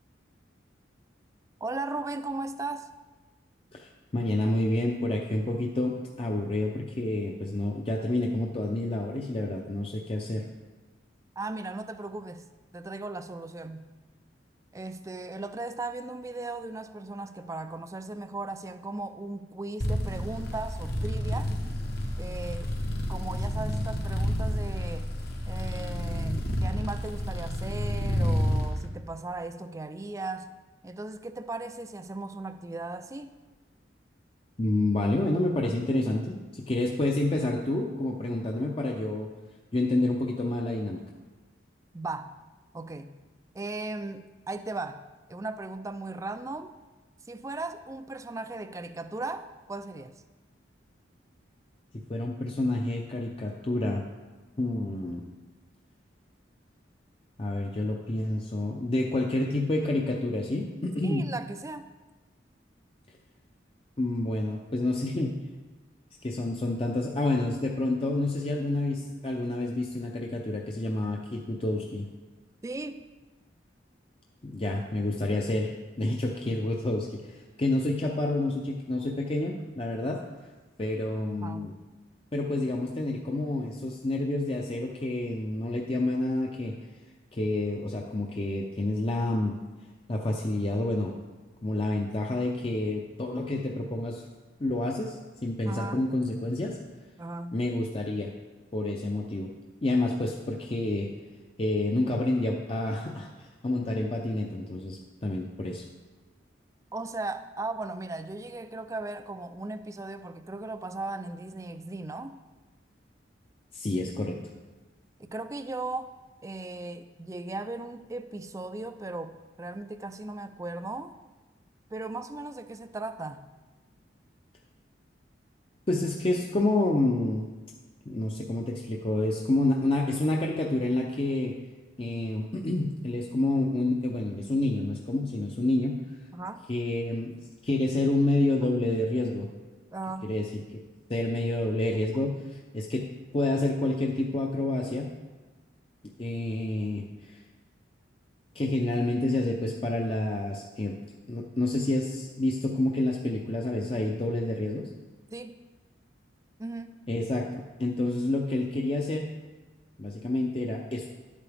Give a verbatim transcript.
Hola Rubén, ¿cómo estás? Mañana muy bien, por aquí un poquito aburrido porque pues no, ya terminé como todas mis labores y la verdad no sé qué hacer. Ah, mira, no te preocupes, te traigo la solución. Este, el otro día estaba viendo un video de unas personas que para conocerse mejor hacían como un quiz de preguntas o trivia. eh, Como ya sabes, estas preguntas de eh, qué animal te gustaría ser o si te pasara esto, ¿qué harías? Entonces, ¿qué te parece si hacemos una actividad así? Mm, Vale, bueno, me parece interesante. Si quieres puedes empezar tú como preguntándome para yo, yo entender un poquito más la dinámica. Va, ok. Em, ahí te va. Una pregunta muy random. Si fueras un personaje de caricatura, ¿cuál serías? Si fuera un personaje de caricatura, mm, a ver, yo lo pienso, de cualquier tipo de caricatura, Sí, ¿sí? la que sea. Mm, Bueno, pues no sé, es que son, son tantas. Ah, bueno, de pronto, no sé si alguna vez, alguna vez viste una caricatura que se llamaba Kit Butowski. Sí. Ya, me gustaría ser, de hecho, Kit Butowski. Que no soy chaparro, no soy, chiqui- no soy pequeño, la verdad, pero, Ajá. mm, pero pues digamos tener como esos nervios de acero que no le llama nada, que, que, o sea, como que tienes la, la facilidad o bueno, como la ventaja de que todo lo que te propongas lo haces sin pensar como en Ajá. consecuencias, Ajá. me gustaría por ese motivo. Y además pues porque eh, nunca aprendí a, a a montar en patineta, entonces también por eso. O sea, ah, bueno, mira, yo llegué creo que a ver como un episodio porque creo que lo pasaban en Disney X D, ¿no? Sí, es correcto. Y creo que yo eh, llegué a ver un episodio, pero realmente casi no me acuerdo. Pero más o menos de qué se trata. Pues es que es como, mm, no sé cómo te explico, es como una, una- es una caricatura en la que eh, él es como un, eh, bueno, es un niño, no es como, sino es un niño Ajá. que mm, quiere ser un medio doble de riesgo. ¿Qué quiere Ah, decir? Que ser medio doble de riesgo es que puede hacer cualquier tipo de acrobacia, eh, que generalmente se hace pues para las, eh, no, no sé si has visto como que en las películas a veces hay dobles de riesgos. sí. Ujú. Exacto. Entonces lo que él quería hacer básicamente era eso,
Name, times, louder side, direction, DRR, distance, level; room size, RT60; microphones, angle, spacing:
voice 1, 1.6-2.9 11.4-12.4 12.7-13.8 14.7-21.5 22.2-22.7 23.1-25.1 25.5-30.5 30.8-33.4 41.9-42.3 42.7-43.1 43.5-45.0 45.3-46.7 47.3-50.1 61.0-61.9 72.6-73.0 81.4-81.7 95.6-96.0 97.2-97.6 106.9-112.4 115.2-116.2 116.4-121.1 121.9-123.4 136.3-136.7 139.9-140.3 155.3-155.6 156.6-157.0, right 2 dB, 15° right, 11 dB, 0.4 m, -37 dB
voice 2, 3.7-10.4 34.6-39.3 39.7-41.0 52.1-54.0 54.6-55.2 57.4-61.2 64.0-65.3 66.2-72.1 74.4-80.2 80.8-81.7 82.3-86.8 87.3-89.6 90.1-91.1 91.6-94.2 94.6-96.8 97.5-98.3 98.7-99.5 99.8-101.1 101.6-105.8 113.7-114.4 125.9-127.4 128.1-131.6 132.0-136.0 136.7-137.3 137.6-139.5 140.2-140.5 141.1-145.1 146.2-147.4 148.5-151.0 151.3-154.9 157.1-159.4 160.0-161.1, left 2 dB, 30° left, 0 dB, 0.6 m, -28 dB
sound 1, 19.8-28.7, equal, 55° left, 1.1 m, -30 dB
11.0 x 8.4 x 3.5 m, 1.2 s
head